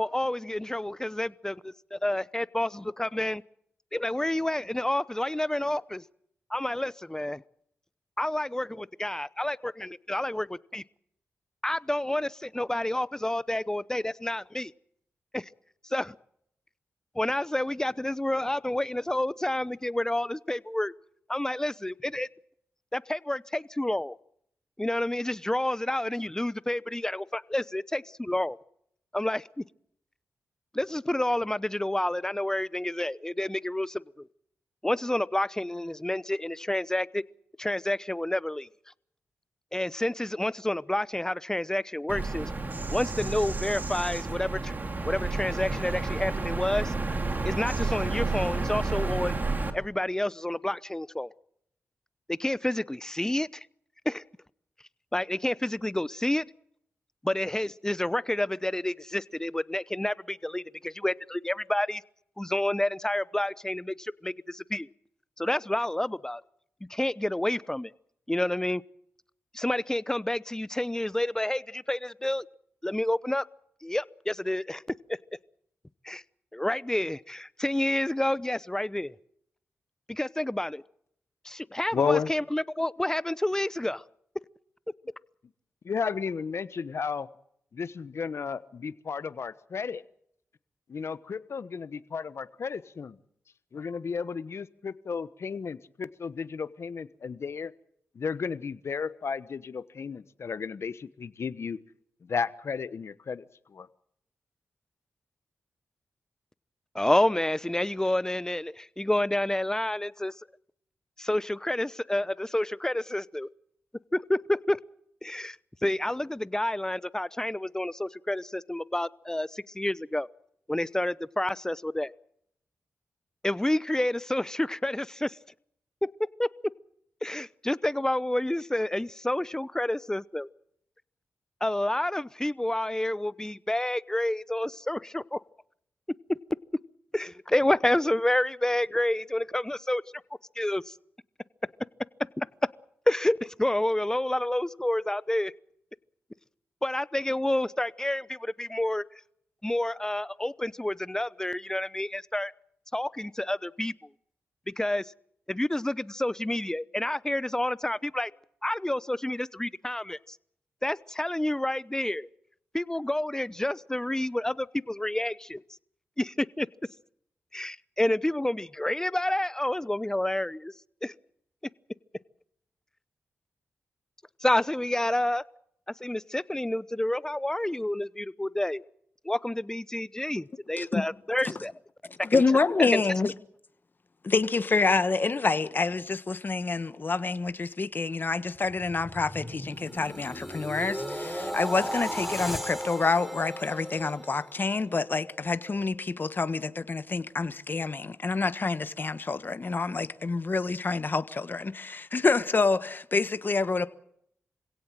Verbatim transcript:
will always get in trouble because the, the uh, head bosses would come in. They'd be like, where are you at in the office? Why are you never in the office? I'm like, listen, man, I like working with the guys. I like working in the, I like working with people. I don't want to sit in nobody's office all day, all day. That's not me. So when I said we got to this world, I've been waiting this whole time to get rid of all this paperwork. I'm like, listen, it, it, that paperwork takes too long. You know what I mean? It just draws it out, and then you lose the paper. Then you got to go find. Listen, it takes too long. I'm like, let's just put it all in my digital wallet. I know where everything is at. It, it make it real simple for me. Once it's on a blockchain and it's minted and it's transacted, the transaction will never leave. And since it's once it's on a blockchain, how the transaction works is once the node verifies whatever whatever the transaction that actually happened it was, it's not just on your phone, it's also on everybody else's on the blockchain's phone. They can't physically see it. Like they can't physically go see it, but it has there's a record of it that it existed. It would ne- can never be deleted because you had to delete everybody who's on that entire blockchain to make sure make it disappear. So that's what I love about it. You can't get away from it. You know what I mean? Somebody can't come back to you ten years later, but hey, did you pay this bill? Let me open up. Yep, yes I did. Right there. Ten years ago, yes, right there. Because think about it. Shoot, half well, of us can't remember what, what happened two weeks ago. You haven't even mentioned how this is going to be part of our credit. You know, crypto is going to be part of our credit soon. We're going to be able to use crypto payments, crypto digital payments, and they're, they're going to be verified digital payments that are going to basically give you that credit in your credit score. Oh, man. See, now you're going in and you're going down that line into social credit, uh, the social credit system. See, I looked at the guidelines of how China was doing a social credit system about uh, six years ago when they started the process with that. If we create a social credit system, just think about what you said, a social credit system. A lot of people out here will be bad grades on social. They will have some very bad grades when it comes to social skills. It's going to be a whole lot of low scores out there. But I think it will start gearing people to be more more uh, open towards another, you know what I mean, and start talking to other people. Because if you just look at the social media, and I hear this all the time, people are like, I'd be on social media just to read the comments. That's telling you right there. People go there just to read what other people's reactions. And if people are going to be graded by that, oh, it's going to be hilarious. So I see we got, uh, I see Miss Tiffany new to the room. How are you on this beautiful day? Welcome to B T G. Today is uh, Thursday. Good morning. Thank you for uh, the invite. I was just listening and loving what you're speaking. You know, I just started a nonprofit teaching kids how to be entrepreneurs. I was going to take it on the crypto route where I put everything on a blockchain, but like I've had too many people tell me that they're going to think I'm scamming, and I'm not trying to scam children. You know, I'm like, I'm really trying to help children. So basically I wrote a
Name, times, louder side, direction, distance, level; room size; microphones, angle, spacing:
voice 1, 0.0-3.4 3.9-6.0 6.5-7.4 8.2-10.8 11.6-14.7 15.3-15.5 15.8-16.2 17.1-20.9 21.3-22.3 22.9-24.2 24.8-28.6 29.1-29.6 30.7-34.3 34.8-37.2 37.6-38.7 39.7-42.5 42.9-44.8 45.0-46.9 47.4-49.3 49.7-51.3 52.3-53.7 54.0-54.2 55.1-56.5 57.2-62.0 62.4-64.9 65.4-66.4 66.9-67.9 68.3-68.8 69.5-72.4 72.8-73.4 73.8-74.8 75.1-75.2 76.0-76.2 76.5-79.1 80.1-80.8 81.4-84.0 106.9-110.3 111.2-113.5 114.1-114.8 115.2-115.6 115.8-120.3 120.7-122.1 123.4-125.4 126.0-126.1 126.4-126.5 127.2-130.5 131.6-135.4 136.3-136.4 137.1-140.0 140.6-140.9 142.4-142.5 143.1-145.5 146.8-149.0 149.6-152.5 152.9-153.9 154.8-155.1 155.5-158.3 158.6-160.4 160.8-162.3 162.7-165.6 166.2-166.7 167.5-170.7 171.0-171.1 174.4-175.4 176.0-178.8 179.2-181.7 182.3-182.4 182.9-183.0, left 1 dB, 10° left, 0.8 m, -29 dB
Bird vocalization bird call bird song, 42.1-49.7, right 3 dB, 40° right, 2.7 m, -31 dB
voice 2, 81.9-82.3 85.8-87.3 87.7-90.0 90.9-93.2 93.7-97.7 98.1-101.8 102.2-103.9, left 6 dB, 65° left, 1.2 m, -33 dB
voice 3, 182.1-183.3 184.2-203.9, left 4 dB, 45° left, 1.3 m, -27 dB
sound 1, 188.6-194.8 195.2-195.5, equal, 5° right, 3.6 m, -36 dB
26.0 x 17.0 x 7.6 m
cardioid pair, 60°, 5 cm